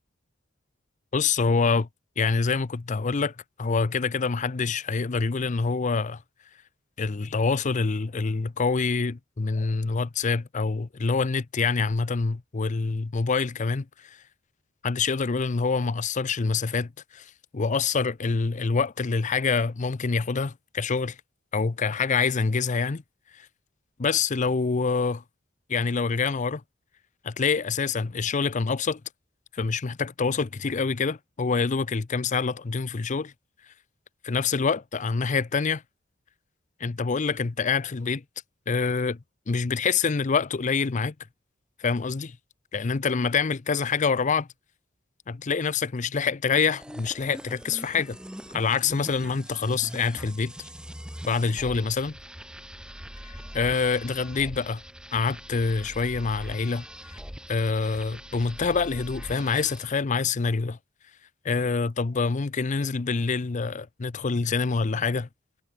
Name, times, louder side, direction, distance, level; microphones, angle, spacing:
voice 1, 1.1-1.9 2.2-3.3 3.6-6.2 7.0-13.8 14.8-17.2 17.5-21.2 21.5-23.0 24.0-25.2 25.7-26.6 27.2-29.0 29.5-33.3 34.2-35.8 36.8-38.2 38.7-39.2 39.5-41.1 41.8-42.4 42.7-44.5 45.3-48.2 48.5-50.5 51.3-52.1 53.5-54.8 55.1-56.8 57.5-60.8 61.4-65.3, left 4 dB, 40° left, 0.6 m, -26 dB
sound 1, 46.7-59.9, equal, 5° right, 2.2 m, -42 dB
head